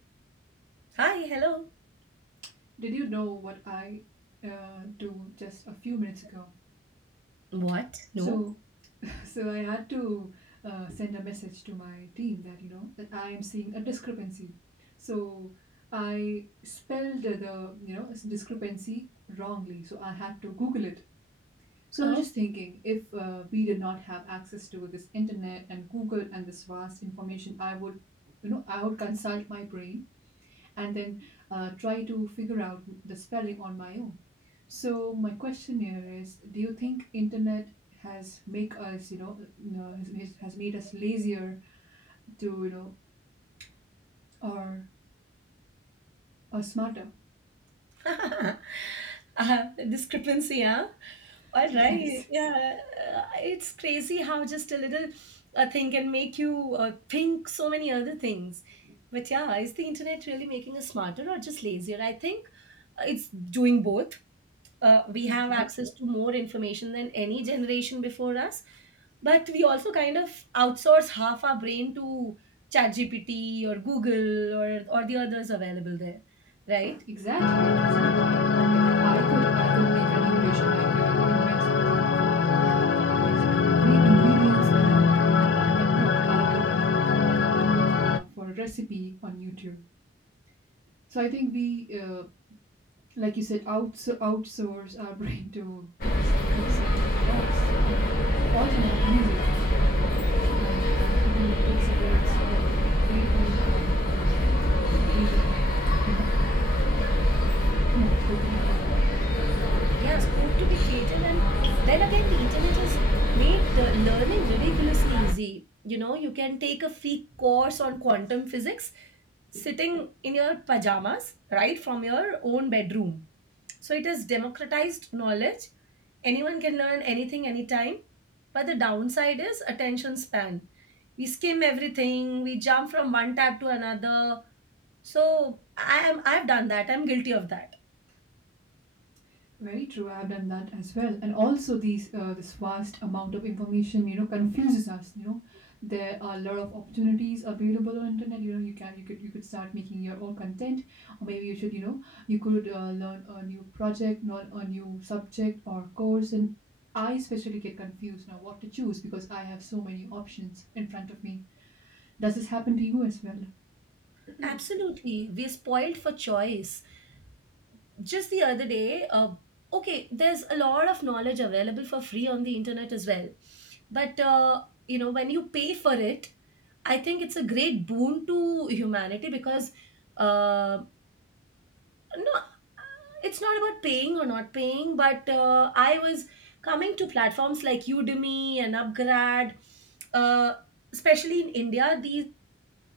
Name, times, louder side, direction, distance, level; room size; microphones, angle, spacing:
voice 1, 1.0-1.7 7.5-8.4 22.0-22.2 48.0-51.2 51.5-55.1 55.5-58.5 59.1-62.4 63.0-64.1 64.8-68.6 69.2-72.3 72.7-76.2 76.7-77.0 110.0-111.4 111.8-113.0 113.3-115.6 115.8-118.9 119.6-123.2 123.8-125.6 126.2-128.0 128.5-130.6 131.2-134.4 135.1-137.6 164.4-166.7 168.1-169.4 169.7-173.3 173.9-176.2 176.8-179.7 180.2-180.8 182.1-182.5 182.8-186.2 186.6-189.5 190.1-190.6 190.9-192.2, right 4 dB, 85° right, 0.6 m, -27 dB
voice 2, 2.8-4.0 4.4-6.5 8.2-8.5 9.0-10.3 10.6-14.5 15.0-15.5 15.9-19.0 19.3-20.9 21.9-27.9 28.4-30.0 30.8-32.8 33.0-34.1 34.7-37.6 38.0-41.6 42.4-42.9 44.4-44.8 46.5-47.1 51.9-52.0 65.3-65.6 76.8-78.4 78.6-86.6 87.2-89.8 91.1-92.2 93.2-98.3 98.5-99.5 100.6-105.5 106.1-106.3 107.9-109.0 119.5-119.6 139.6-156.5 156.9-161.4 162.2-163.5 164.4-164.6, right 2 dB, 50° right, 0.9 m, -32 dB
sound 1, 77.4-88.2, left 5 dB, 80° left, 0.3 m, -22 dB
sound 2, 96.0-115.3, equal, 50° left, 0.9 m, -23 dB
3.2 x 3.1 x 2.5 m
head